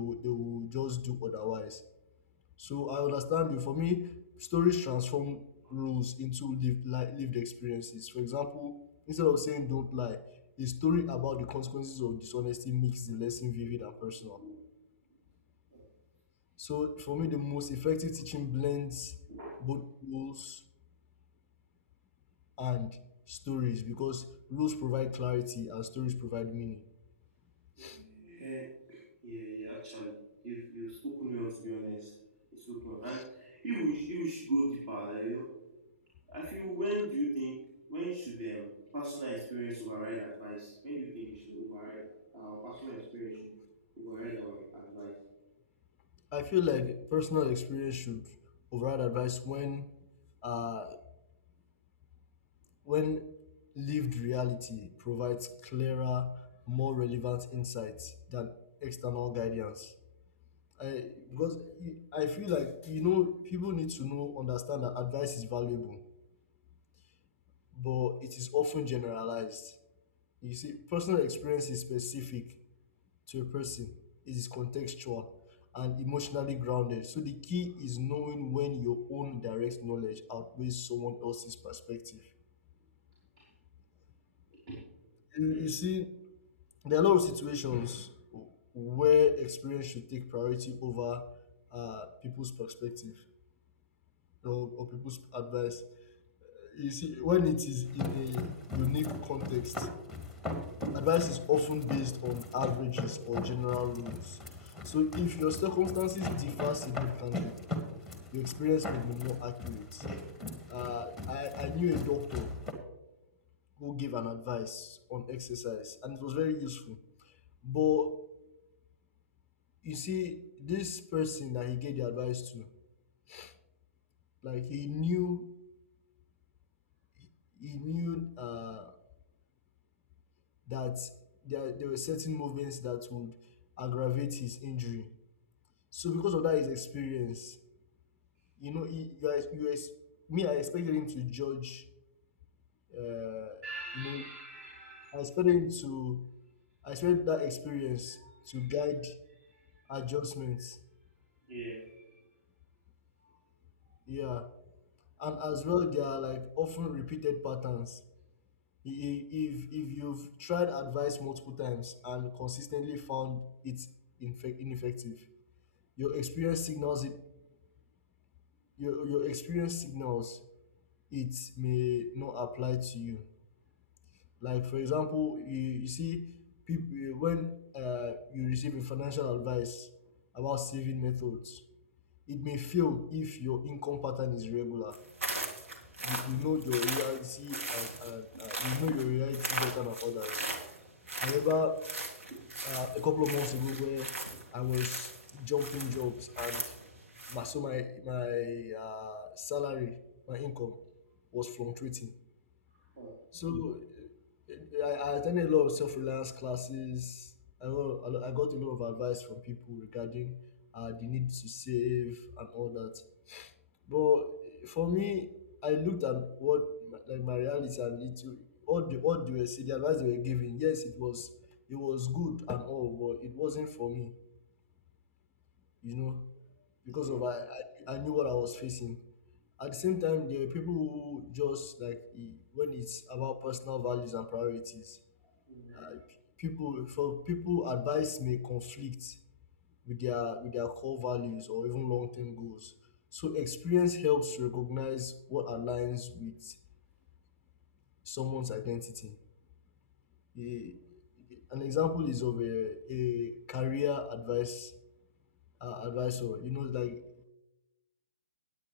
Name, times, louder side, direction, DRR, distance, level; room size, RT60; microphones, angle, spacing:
voice 1, 0.0-1.8 2.6-4.1 4.4-5.4 5.7-8.8 9.1-10.2 10.6-14.4 16.6-19.1 19.6-20.6 22.6-23.0 23.3-26.8 27.8-28.0 33.1-33.2 46.3-48.3 48.7-49.9 50.4-51.0 52.9-53.3 53.8-56.3 56.7-58.6 58.8-59.9 60.8-66.0 67.7-69.8 70.4-72.5 73.3-73.9 74.3-75.3 75.7-82.3 85.3-86.1 86.8-88.5 88.7-91.3 91.7-93.2 94.4-95.8 96.5-99.9 100.9-107.5 108.3-110.1 110.7-112.5 113.8-117.0 117.6-118.2 119.8-122.7 123.3-123.5 124.4-125.5 127.6-128.9 130.7-131.1 131.4-133.4 133.8-135.1 135.9-137.6 138.6-139.9 140.3-141.8 142.9-143.6 144.0-144.2 145.1-146.3 146.8-148.2 148.4-149.2 149.9-150.8 154.1-154.5 155.2-158.0 158.8-163.9 164.2-165.2 166.0-167.2 168.8-170.4 171.1-173.2 174.4-176.3 176.7-179.9 180.3-181.6 182.3-185.0 186.0-190.5 191.2-191.8 192.6-194.1 194.5-196.7 197.3-200.0 200.3-200.8 201.3-202.1 203.3-204.1 204.5-207.3 207.6-210.4 210.7-213.0 213.3-213.5 213.9-215.3 215.6-221.3 221.7-224.1 225.8-226.3 226.9-229.0 229.6-235.0 235.7-236.0 236.4-239.2 239.9-242.7 243.1-246.6 248.1-249.2 250.3-254.7 255.6-257.2, left 8 dB, 25° left, 11 dB, 0.5 m, -33 dB
voice 2, 19.3-19.6 27.8-30.2 30.4-32.1 32.5-35.5 36.3-37.6 37.9-43.5 44.0-45.1 61.3-61.4 83.4-83.5 84.7-84.8 85.5-85.6 143.6-145.2 148.1-148.7 149.5-149.8 151.5-152.1 153.2-153.3 188.3-188.4 192.3-192.4 203.0-203.1 227.0-227.2 235.5-235.8, right 1 dB, 40° right, -4 dB, 3.6 m, -39 dB
sound 1, 97.8-112.7, left 2 dB, ahead, 1.7 m, -39 dB
sound 2, 184.9-197.5, right 2 dB, 70° right, 2.0 m, -38 dB
18.0 x 9.2 x 3.2 m, 0.94 s
figure-of-eight pair, 120°, 7 cm